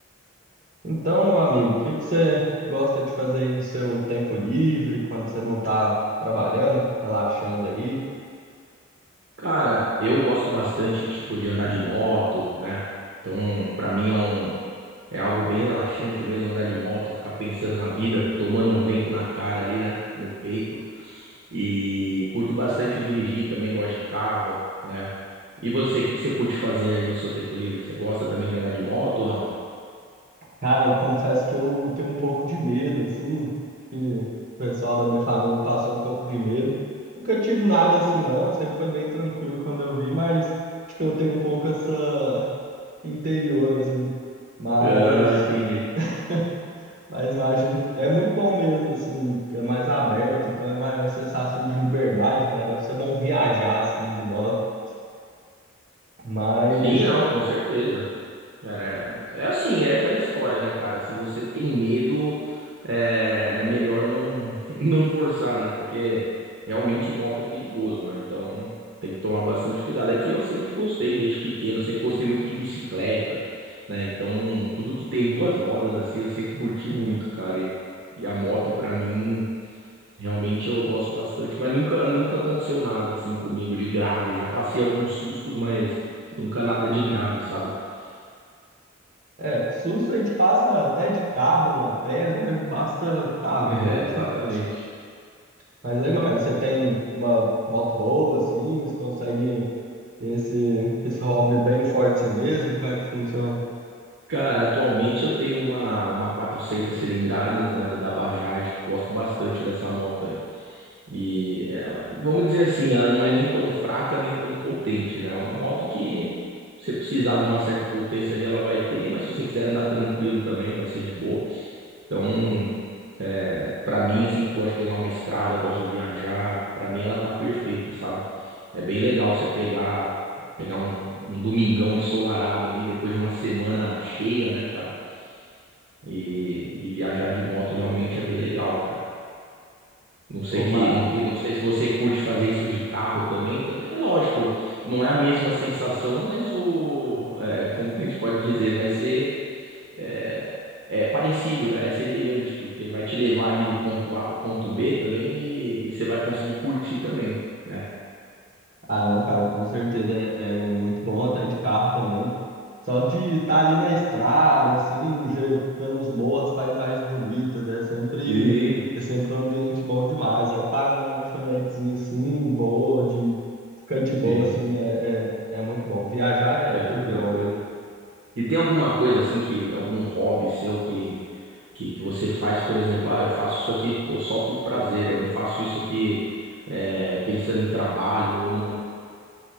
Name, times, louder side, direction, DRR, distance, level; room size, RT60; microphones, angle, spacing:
voice 1, 0.8-8.0 30.6-33.5 33.9-34.3 34.6-36.7 37.2-40.5 41.0-42.4 43.0-44.1 44.6-45.3 45.9-46.5 47.1-54.6 56.2-57.0 76.9-77.0 89.4-94.3 95.8-99.7 100.2-103.6 140.5-141.0 158.9-162.3 162.9-168.5 169.0-173.4 173.9-177.5, right 1 dB, 40° right, -4 dB, 1.3 m, -24 dB
voice 2, 9.4-12.8 13.2-14.5 15.1-20.6 20.9-24.6 24.8-25.1 25.6-29.4 44.8-45.8 56.8-58.0 58.6-62.6 62.8-66.2 66.7-68.7 69.0-77.7 78.2-79.5 80.2-85.9 86.3-87.7 93.7-94.8 104.3-110.8 111.1-116.3 116.8-121.7 122.1-122.7 123.2-128.2 128.7-130.1 130.6-134.9 136.0-139.0 140.3-149.3 150.0-150.5 150.9-157.4 157.7-157.8 168.3-168.8 174.2-174.6 176.7-177.6 178.4-181.2 181.7-186.2 186.7-188.7, right 1 dB, 60° right, -7 dB, 0.8 m, -25 dB
6.6 x 3.3 x 4.8 m, 2.2 s
head